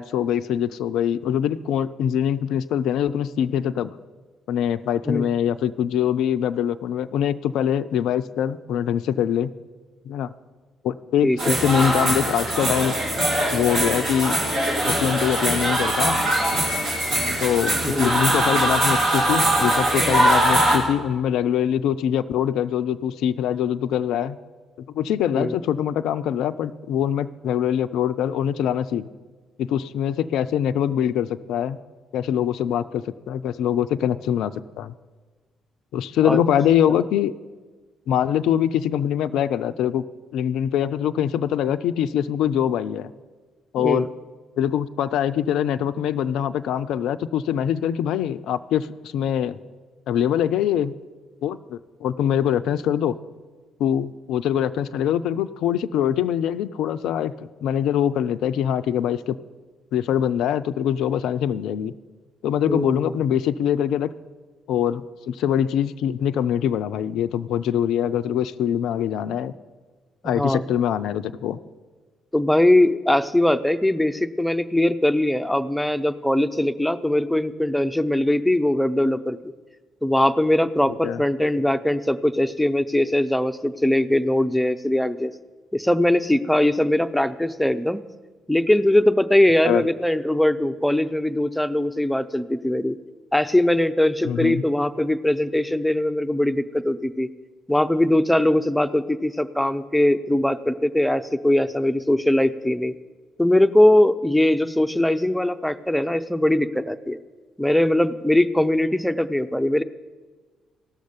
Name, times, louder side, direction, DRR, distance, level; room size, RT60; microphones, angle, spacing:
voice 1, 0.0-4.0 4.5-9.5 10.1-10.3 10.8-13.0 13.5-14.4 14.9-16.2 17.4-24.4 24.9-29.1 29.6-31.8 32.1-34.9 35.9-37.3 38.1-40.0 40.3-43.1 43.7-44.1 44.6-49.6 50.1-50.9 51.4-53.1 53.8-57.3 57.6-59.4 59.9-61.9 62.4-64.1 64.7-69.5 70.2-71.6 81.0-81.2 89.6-89.9 94.2-94.6, left 9 dB, 65° left, 13 dB, 0.3 m, -23 dB
voice 2, 11.2-11.6 17.8-18.2 25.3-25.6 36.2-36.4 36.9-37.0 43.8-44.1 62.7-63.2 70.3-70.6 72.3-79.4 80.0-85.3 85.7-88.0 88.5-93.0 93.3-97.3 97.7-102.9 103.4-107.2 107.6-109.8, left 1 dB, 5° left, 11 dB, 0.6 m, -21 dB
sound 1, 11.4-20.8, right 1 dB, 65° right, 2.9 m, -21 dB
17.0 x 6.4 x 5.2 m, 1.4 s
figure-of-eight pair, 45°, 0 cm